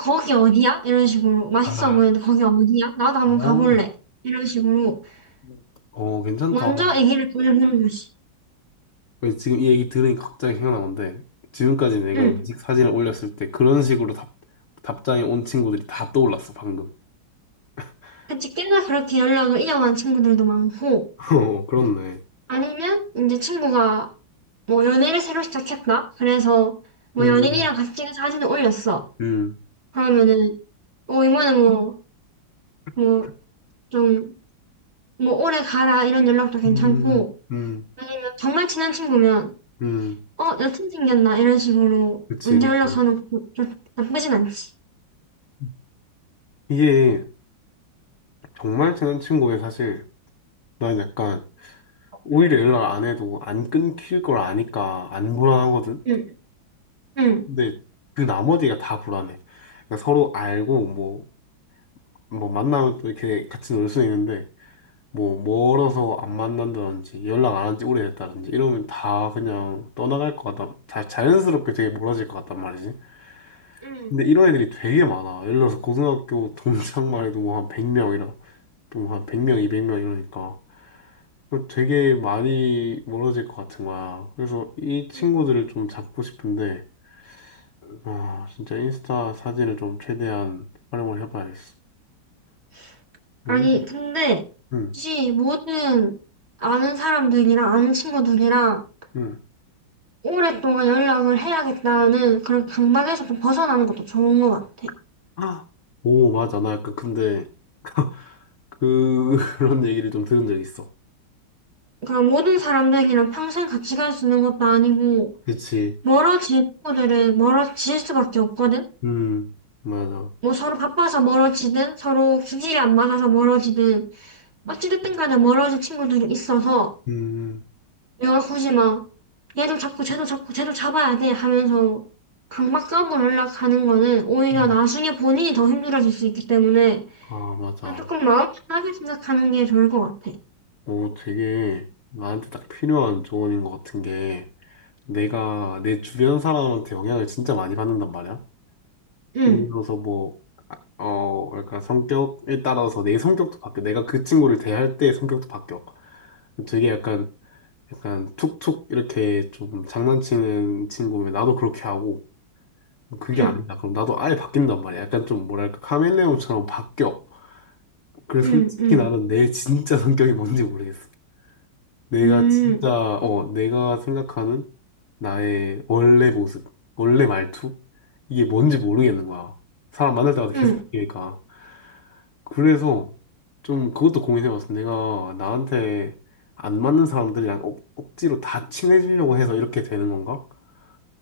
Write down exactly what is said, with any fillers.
거기 어디야? 이런 식으로 맛있어 아, 보이는데 거기 어디야? 나도 한번 오, 가볼래. 이런 식으로 오, 먼저 괜찮다. 얘기를 꺼내보는 거지. 왜 지금 이 얘기 들으니까 갑자기 생각난 건데, 지금까지 내가 응. 음식 사진을 올렸을 때 그런 식으로 답, 답장이 온 친구들이 다 떠올랐어, 방금. 그치, 꽤나 그렇게 연락을 이어간 친구들도 많고, 어, 그렇네. 아니면 이제 친구가 뭐 연애를 새로 시작했다? 그래서 뭐 음, 연인이랑 같이 찍은 사진을 올렸어. 음, 그러면은, 어, 이번에 뭐, 뭐, 좀, 뭐, 오래 가라, 이런 연락도 음, 괜찮고, 음, 아니면 정말 친한 친구면, 음, 어, 여친 생겼나, 이런 식으로 그치, 언제 그치. 연락하는 것도 좀 나쁘진 않지. 이게 정말 친한 친구에 사실, 난 약간, 오히려 연락 안 해도 안 끊길 걸 아니까 안 불안하거든? 응, 응, 근데 그 나머지가 다 불안해. 그러니까 서로 알고, 뭐, 뭐 만나면 또 이렇게 같이 놀 수 있는데, 뭐 멀어서 안 만난다든지 연락 안 한 지 오래됐다든지 이러면 다 그냥 떠나갈 것 같다. 자, 자연스럽게 되게 멀어질 것 같단 말이지. 응, 근데 이런 애들이 되게 많아. 예를 들어서 고등학교 동창만 해도 뭐 한 백 명이라 또한 백 명, 이백 명 이러니까 되게 많이 멀어질 것 같은 거야. 그래서 이 친구들을 좀 잡고 싶은데 아 진짜 인스타 사진을 좀 최대한 활용을 해봐야겠어. 응? 아니, 근데, 응, 굳이 모든 아는 사람들이랑 아는 친구들이랑 응. 오랫동안 연락을 해야겠다는 그런 강박에서 좀 벗어나는 것도 좋은 것 같아. 아, 오, 맞아. 나 약간 근데 그, 그런 얘기를 좀 들은 적 있어. 그럼 모든 사람들이랑 평생 같이 갈 수 있는 것도 아니고, 그치. 멀어질 친구들은 멀어질 수밖에 없거든? 음, 맞아. 뭐 서로 바빠서 멀어지든, 서로 기질이 안 맞아서 멀어지든, 어찌됐든 간에 멀어질 친구들이 있어서, 음, 내가 굳이 막, 얘도 잡고 쟤도 잡고 쟤도 잡아야 돼 하면서, 강박적으로 연락하는 거는 오히려 음. 나중에 본인이 더 힘들어질 수 있기 때문에, 아, 맞아. 조금 마음 편하게 생각하는 게 좋을 것 같아. 오, 되게 나한테 딱 필요한 조언인 것 같은 게 내가 내 주변 사람한테 영향을 진짜 많이 받는단 말이야. 예를 응, 들어서 뭐, 아, 어, 약간 성격에 따라서 내 성격도 바뀌어. 내가 그 친구를 대할 때 성격도 바뀌어. 되게 약간, 약간 툭툭 이렇게 좀 장난치는 친구면 나도 그렇게 하고, 그게 응, 아니다. 그럼 나도 아예 바뀐단 말이야. 약간 좀 뭐랄까 카멜레온처럼 바뀌어. 그래서 응, 솔직히 응, 나는 내 진짜 성격이 뭔지 모르겠어. 내가 진짜 응, 어 내가 생각하는 나의 원래 모습, 원래 말투 이게 뭔지 모르겠는 거야. 사람 만날 때마다 계속 응, 바뀌니까. 그래서 좀 그것도 고민해봤어. 내가 나한테 안 맞는 사람들이랑 억, 억지로 다 친해지려고 해서 이렇게 되는 건가?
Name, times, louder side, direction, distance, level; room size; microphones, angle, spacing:
voice 1, 0.0-3.9 4.2-5.0 6.5-8.1 12.1-12.3 18.3-21.0 22.5-24.1 24.7-26.7 27.1-29.0 29.9-30.5 31.1-31.9 33.0-33.3 33.9-34.3 35.2-37.3 38.0-39.5 40.4-42.2 42.4-44.7 56.1-56.2 57.2-57.4 73.8-74.1 92.8-92.9 93.5-94.4 94.9-96.1 96.6-98.8 100.2-104.9 112.0-115.3 116.0-118.8 120.4-124.4 124.7-126.9 128.2-129.0 129.6-132.0 132.5-137.0 137.8-140.3 149.3-149.7 163.3-163.5 168.4-169.0 172.2-172.8 180.5-180.8, right 4 dB, 45° right, 0.9 m, -19 dB
voice 2, 1.6-2.0 3.3-3.8 5.4-5.6 5.9-6.9 9.2-11.2 11.5-14.3 14.8-16.9 17.8-18.3 21.2-22.2 27.2-27.7 29.2-29.6 36.6-37.2 37.5-37.9 39.8-40.2 42.3-43.0 45.6-45.7 46.7-47.3 48.5-50.0 50.8-51.8 52.2-56.0 57.5-57.7 58.2-61.2 62.3-64.7 65.1-73.8 74.1-78.6 78.9-81.0 81.5-86.8 87.2-90.7 90.9-91.7 93.5-93.8 94.7-94.9 99.1-99.4 105.4-105.6 106.0-107.5 107.8-108.4 108.8-110.9 115.5-115.9 119.0-119.5 119.8-120.3 127.1-127.6 134.5-134.8 137.3-138.1 140.9-141.9 142.1-144.5 144.7-148.4 149.5-150.3 151.0-155.8 156.1-157.3 157.9-162.2 163.1-167.6 168.3-168.6 168.9-171.1 172.1-174.7 175.2-176.6 177.0-177.7 178.3-179.5 179.9-182.0 182.5-183.1 183.6-186.1 186.6-190.4, left 5 dB, 85° left, 0.6 m, -22 dB
14.5 x 10.5 x 2.2 m
omnidirectional pair, 2.2 m